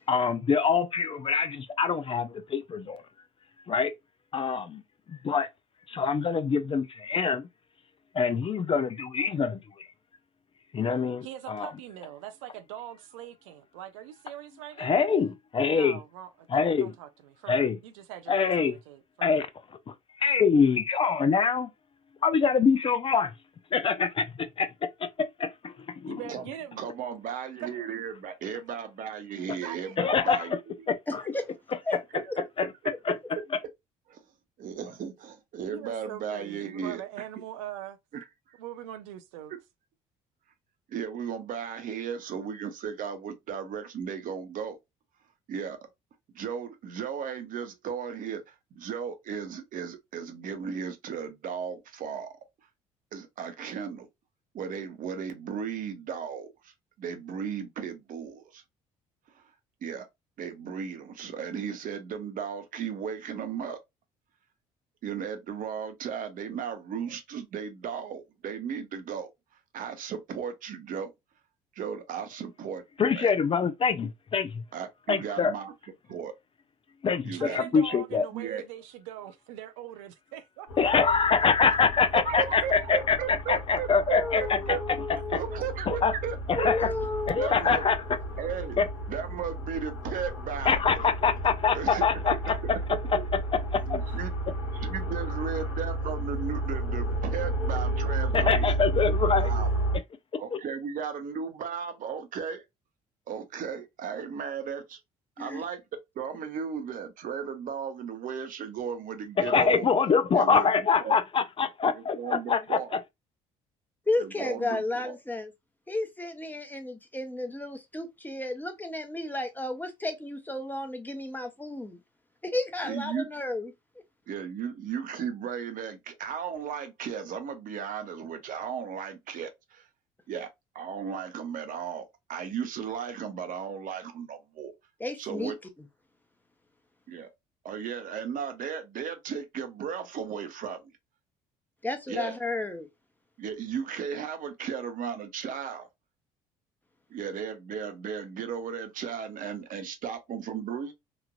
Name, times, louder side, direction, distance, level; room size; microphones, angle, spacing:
voice 1, 0.1-3.0 3.7-3.9 4.3-4.8 5.1-5.5 5.9-7.4 8.1-9.9 10.7-11.7 14.8-16.0 16.5-16.9 17.5-17.8 18.3-18.7 19.2-19.5 19.9-21.7 22.2-23.3 23.7-26.2 30.0-30.6 30.9-31.2 31.9-32.0 32.6-32.7 33.1-33.2 73.0-74.6 75.1-75.5 77.0-78.3 80.8-84.8 85.3-85.4 85.9-86.1 86.5-86.9 87.3-88.0 88.8-88.9 90.6-92.6 93.1-93.2 93.5-94.0 98.3-99.5 100.5-100.6 109.4-113.0, left 5 dB, 35° left, 0.4 m, -25 dB
voice 2, 11.2-15.0 15.7-19.5 26.1-26.8 29.6-30.0 35.6-38.0 38.6-39.5 77.3-80.7 81.4-81.8 91.7-92.0, right 12 dB, 85° right, 0.4 m, -42 dB
voice 3, 26.8-30.9 32.1-32.4 33.1-33.4 34.1-34.2 34.6-37.0 38.1-38.2 38.5-38.6 40.9-44.8 45.5-45.8 46.3-52.3 53.1-54.1 54.5-56.7 57.0-58.6 59.3-59.4 59.8-60.1 60.4-63.8 65.0-69.3 69.7-71.1 71.7-72.8 73.1-73.3 74.7-75.7 76.1-76.3 77.2-78.0 78.3-78.6 82.1-84.8 85.3-86.7 87.3-87.8 88.4-88.8 89.1-91.1 91.7-92.1 92.9-93.3 93.8-94.3 94.7-98.6 99.4-99.7 100.4-102.6 103.3-105.0 105.4-105.8 106.1-109.9 110.3-111.2 111.9-113.0 114.2-115.2 122.8-123.3 124.3-129.9 130.3-130.5 130.7-134.7 135.2-135.5 137.1-137.3 137.6-140.9 142.1-142.3 143.4-145.9 147.1-150.9, right 7 dB, 55° right, 0.8 m, -35 dB
voice 4, 31.1-31.4 31.9-32.0 32.3-32.4 84.1-85.7 86.6-87.5 97.6-97.7 99.4-99.6 105.4-105.6 114.1-115.5 115.9-122.0 122.4-123.7 135.0-135.5 141.8-142.9, left 2 dB, 10° left, 0.9 m, -33 dB
sound 1, 80.7-100.0, right 1 dB, 90° left, 1.2 m, -32 dB
3.0 x 2.4 x 2.3 m
hypercardioid pair, 60°, 16 cm